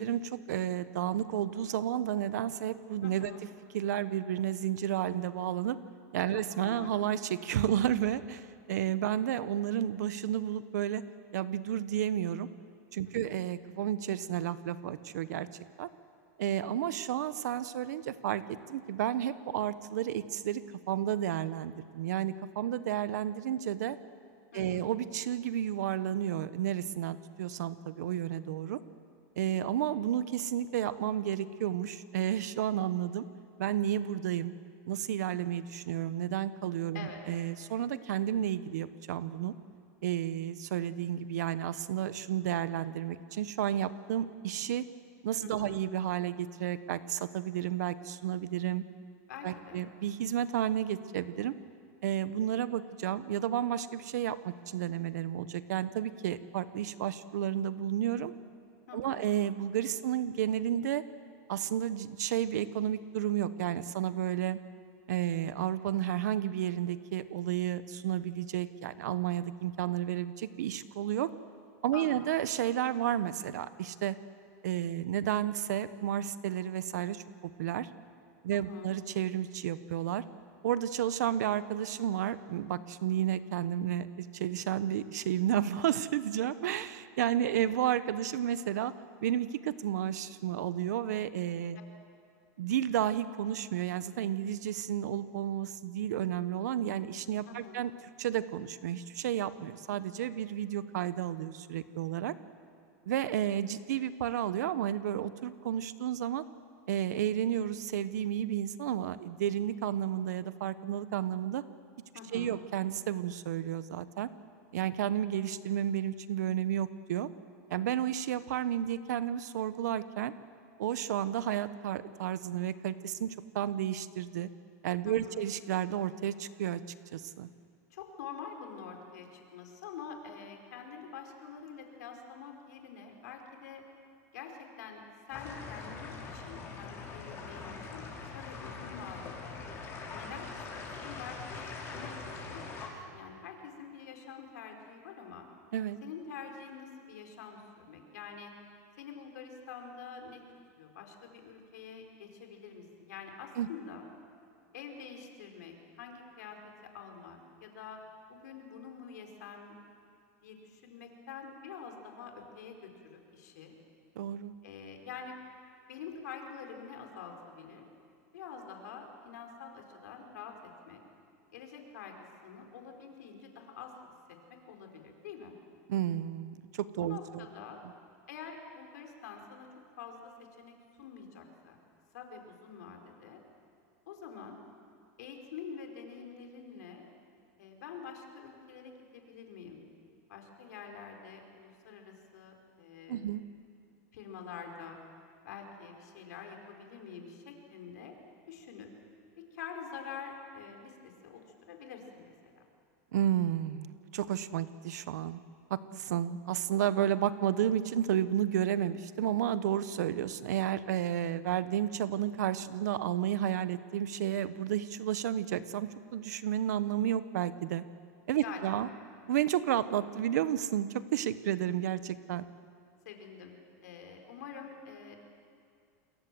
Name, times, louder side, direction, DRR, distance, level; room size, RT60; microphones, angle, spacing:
voice 1, 0.0-3.3 3.7-5.8 6.1-11.0 11.3-12.5 12.9-15.5 15.8-15.9 16.4-24.0 24.5-28.8 29.4-33.3 33.6-34.5 34.9-39.5 40.0-44.8 45.2-48.8 49.4-51.5 52.0-58.3 58.9-61.0 61.5-64.6 65.1-71.3 71.8-74.2 74.6-77.2 77.6-77.9 78.4-80.2 80.6-88.9 89.2-91.8 92.6-97.9 98.2-102.3 103.1-106.4 106.9-111.6 112.3-114.3 114.7-117.3 117.7-120.3 120.8-124.5 124.8-126.8 127.1-127.5 145.7-146.0 153.6-153.7 164.2-164.6 175.9-177.5 193.1-193.4 203.1-205.4 205.7-217.8 218.3-218.9 219.3-222.4, right 11 dB, 85° right, 14 dB, 1.0 m, -32 dB
voice 2, 3.0-3.4 6.3-6.9 13.0-13.4 24.5-24.9 36.9-37.2 45.4-45.8 49.3-49.8 58.9-59.3 71.9-72.2 78.5-78.9 91.7-91.8 97.5-97.8 112.1-112.5 125.0-125.5 127.9-133.8 134.3-138.1 138.3-139.6 140.1-145.4 146.0-148.5 149.0-150.4 150.8-154.0 154.7-158.0 158.3-159.7 160.4-163.8 164.6-165.4 165.9-167.9 168.3-171.0 171.5-173.9 174.3-174.4 174.7-175.5 177.0-177.8 178.3-179.7 180.0-181.8 182.1-183.4 184.1-184.6 185.2-187.1 187.6-189.8 190.3-193.3 194.1-195.0 195.4-198.1 198.5-198.9 199.4-202.6 218.4-218.8 223.0-223.6 223.8-225.2, left 6 dB, 85° left, 3 dB, 4.7 m, -46 dB
sound 1, 135.3-142.9, left 4 dB, 25° left, 5.1 m, -43 dB
28.5 x 22.0 x 7.8 m, 2.3 s
supercardioid pair, 145°, 9 cm